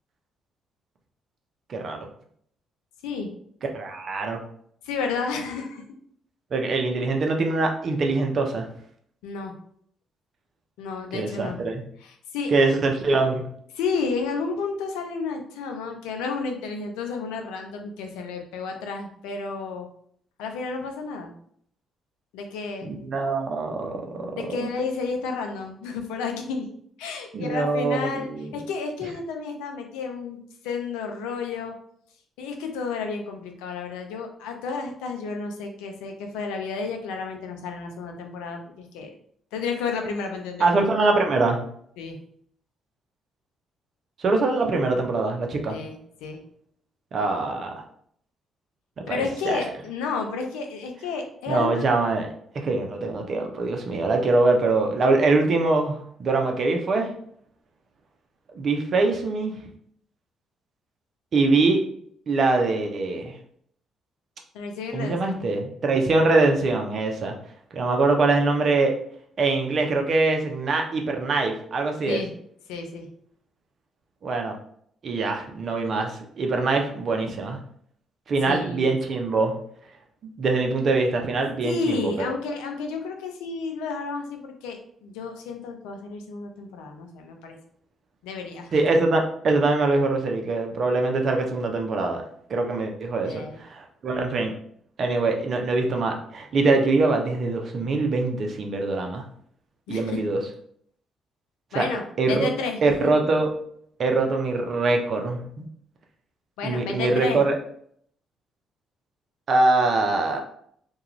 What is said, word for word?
Qué raro, Sí, qué raro. sí, ¿verdad? Porque el inteligente no tiene una inteligentosa. No, no, de Qué hecho no. desastre. Qué Sí, decepción. sí, en algún punto sale una chama que no es una inteligente, o sea, es una random que se le pegó atrás, pero a la final no pasa nada. De que, de que No. le dice, ella está random, por aquí. Y a la No. final, es que, es que ella también estaba metida en un sendo rollo. Y es que todo era bien complicado, la verdad. Yo, a todas estas, yo no sé qué sé, qué fue de la vida de ella. Claramente no sale en la segunda temporada, porque es que tendrías que ver la primera para Ah, entenderlo. solo solo en la primera. Sí, Solo solo en la primera temporada, la chica. sí, sí. Ah, no Pero puede es que, ser. no, pero es que, es que es No, algo, ya, es que yo no tengo tiempo, Dios mío, la quiero ver, pero la- el último drama que vi fue vi Face Me y vi la de, traición y ¿cómo se llama redención. este? Traición Redención, esa, que no me acuerdo cuál es el nombre en inglés, creo que es Na Hyper Knife, algo así es. Sí, sí, sí. Bueno, y ya, no vi más. Hyper Knife, buenísima. Final, Sí. bien chimbo. Desde mi punto de vista, final, bien chimbo, Sí, pero aunque, aunque yo creo que sí lo dejaron así porque yo siento que va a salir segunda temporada, no sé, me parece. Debería. sí, eso, ta- eso también me lo dijo Roseli, que probablemente salga segunda temporada. Creo que me dijo eso. Sí. Bueno, en fin. Anyway, no, no he visto más. Literal, yo llevaba desde dos mil veinte sin ver drama. Y ya me vi dos. O sea, Bueno, he, ro- vete tres. he roto, he roto mi récord. Bueno, Mi, vete mi tres. récord. Ah,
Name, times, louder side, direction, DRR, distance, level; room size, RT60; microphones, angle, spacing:
voice 1, 3.7-4.4 6.5-8.7 11.1-11.8 12.5-13.5 22.8-24.3 24.6-24.7 27.3-28.5 40.6-41.6 44.2-45.8 47.1-47.7 49.1-49.6 51.5-52.3 52.5-57.1 58.6-59.5 61.3-61.8 62.3-63.4 64.9-67.3 67.7-69.0 69.4-72.2 74.2-74.6 75.0-77.6 78.3-79.5 80.2-82.3 88.7-92.2 92.5-94.5 95.0-99.2 99.9-100.4 101.7-102.5 102.8-103.5 104.0-105.7 106.6-107.6 109.5-110.4, right 3 dB, 55° right, 3 dB, 0.6 m, -23 dB
voice 2, 4.8-5.8 9.2-9.5 10.8-11.6 12.0-12.7 13.8-19.9 20.4-21.3 22.3-22.9 24.4-26.7 27.0-30.4 30.6-31.7 32.4-39.1 39.5-40.7 42.0-42.2 45.7-46.4 49.1-51.9 64.5-65.4 72.1-72.3 72.7-73.1 78.5-78.9 81.6-87.6 88.2-88.7 93.2-93.6 99.9-100.2 101.7-103.1 106.6-107.4, left 4 dB, 80° left, 4 dB, 0.4 m, -31 dB
2.4 x 2.3 x 2.9 m, 0.64 s
hypercardioid pair, 50°, 0 cm